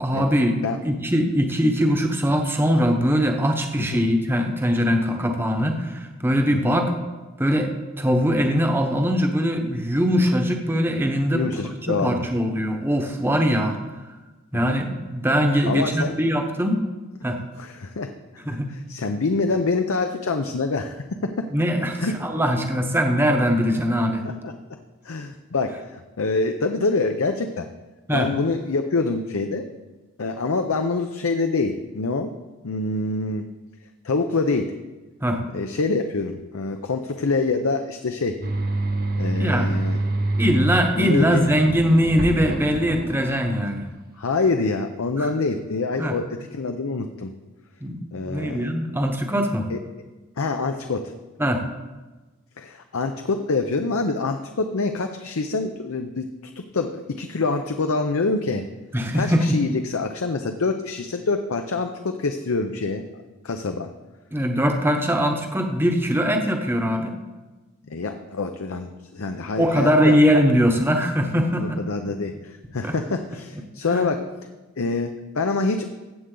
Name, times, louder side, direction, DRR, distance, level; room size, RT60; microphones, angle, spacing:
voice 1, 0.0-6.9 7.4-7.7 8.0-11.4 11.9-14.1 14.5-16.8 17.2-17.4 18.5-18.7 21.5-24.2 28.1-28.3 35.2-35.4 39.3-39.7 40.4-43.9 45.2-45.3 46.0-46.2 47.8-49.7 51.4-51.6 58.9-59.6 64.3-67.1 69.6-71.8 72.8-72.9 73.9-74.1, equal, 10° right, 4 dB, 0.9 m, -21 dB
voice 2, 11.3-12.2 14.7-14.8 15.7-16.2 17.6-18.1 18.5-21.5 22.0-22.2 24.2-24.8 25.0-27.7 28.1-29.6 30.2-32.3 32.6-33.5 34.0-34.7 35.5-38.4 39.2-40.0 40.9-41.5 44.2-47.3 48.1-48.7 49.7-49.8 50.4-51.0 52.6-56.3 56.6-58.7 59.1-63.0 63.4-63.9 67.9-70.2 71.6-74.2 74.8-75.9, left 3 dB, 70° left, 6 dB, 0.6 m, -26 dB
sound 1, 38.4-43.8, right 2 dB, 45° right, 0.9 m, -27 dB
15.0 x 8.1 x 3.8 m, 1.2 s
head